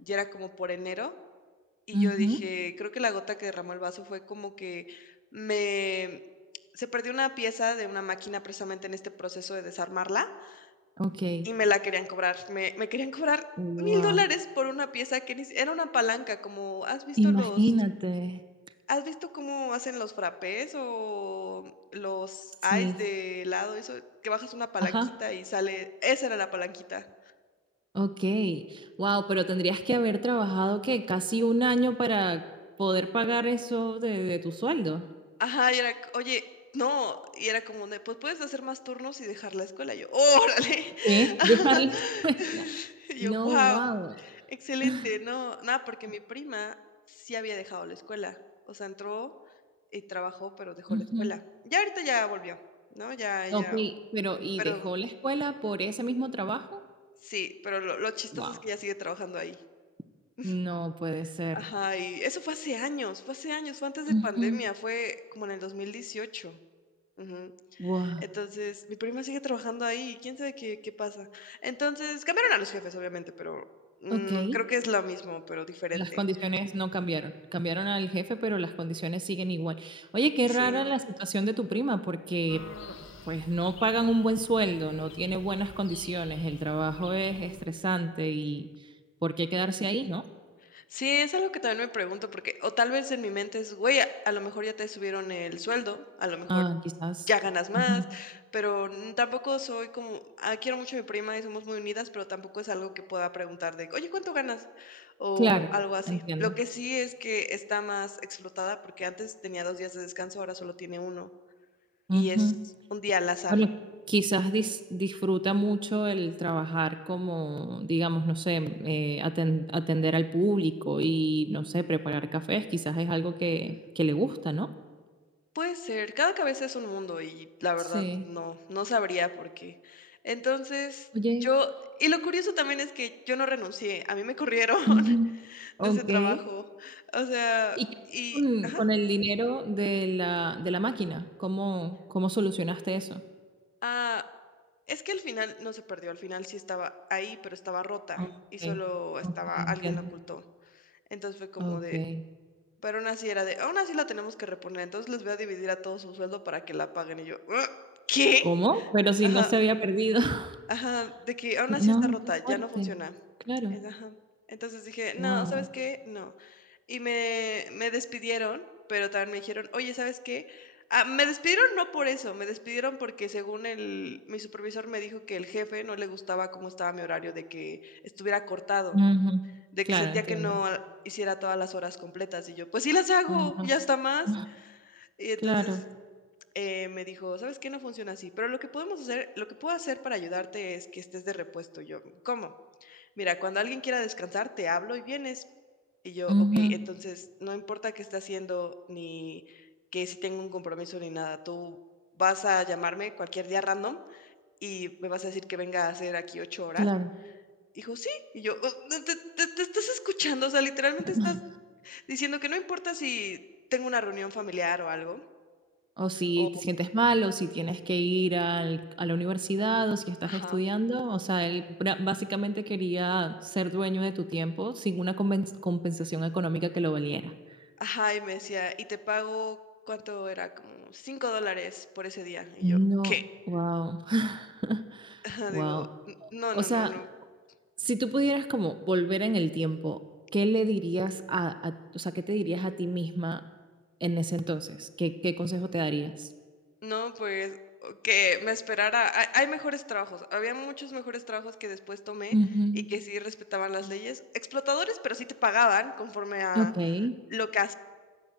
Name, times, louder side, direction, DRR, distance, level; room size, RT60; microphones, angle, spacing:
voice 1, 0.1-1.1 1.9-6.2 6.8-10.7 11.4-13.4 13.8-17.6 18.9-27.1 35.4-36.4 36.7-43.8 44.2-46.7 47.3-48.4 48.7-49.3 49.9-51.4 51.7-52.6 53.0-53.8 54.6-54.9 57.2-59.6 60.4-60.6 61.5-66.6 67.2-67.5 67.8-67.9 68.3-73.6 74.0-76.2 80.6-80.8 90.7-96.6 97.3-111.3 112.1-112.4 112.9-113.5 125.6-131.1 131.4-131.7 132.0-135.1 135.8-137.8 138.1-138.8 143.8-144.2 144.9-150.4 151.1-152.0 152.8-157.7 158.1-158.5 159.2-159.5 160.7-161.9 162.3-163.1 163.7-164.1 164.5-166.6 166.9-168.6 168.9-179.0 179.8-180.8 181.0-184.3 184.9-185.8 186.5-192.0 192.2-192.5 192.8-195.4 196.0-196.8 197.0-199.4 199.9-201.8 202.2-204.3 204.6-206.9 207.8-211.4 211.8-213.4 213.7-215.2 216.4-216.5 220.2-220.6 227.8-229.6 229.9-232.8 233.0-233.2 235.2-235.9 236.3-237.0 246.8-252.3 252.9-254.2 254.5-256.7 257.3-257.7, left 5 dB, 45° left, 16 dB, 0.6 m, -31 dB
voice 2, 1.9-2.4 11.0-11.5 13.6-14.2 17.2-18.4 22.7-23.0 24.8-25.1 27.9-32.4 32.8-35.0 41.0-41.9 42.2-42.6 43.2-44.1 44.8-45.1 50.9-51.3 53.5-56.8 58.3-58.5 60.4-61.6 64.1-64.6 67.8-68.2 74.1-74.6 75.9-82.6 83.3-88.7 89.2-90.2 96.5-97.3 97.8-98.0 105.4-105.7 106.1-106.5 112.1-112.6 113.5-113.7 114.1-124.7 127.9-128.2 131.1-131.5 134.9-135.3 135.8-136.4 137.8-137.9 138.3-143.2 148.2-148.3 148.6-148.8 149.2-150.1 151.6-152.2 158.4-160.6 161.7-162.2 162.4-162.9 163.5-163.8 165.2-165.7 178.9-179.4 179.9-180.6 183.3-183.7 184.3-184.4 185.4-185.8 196.3-196.8 206.8-207.1 211.1-211.4 216.0-227.3 232.6-233.1 233.5-235.2 235.5-235.9 236.2-236.9 237.8-240.0 240.3-243.4 244.0-246.3 252.3-252.9 256.5-257.1, right 1 dB, 25° right, 13 dB, 0.9 m, -28 dB
sound 1, 82.5-87.7, left 3 dB, 80° left, 1.5 m, -46 dB
26.0 x 12.0 x 8.9 m, 1.5 s
head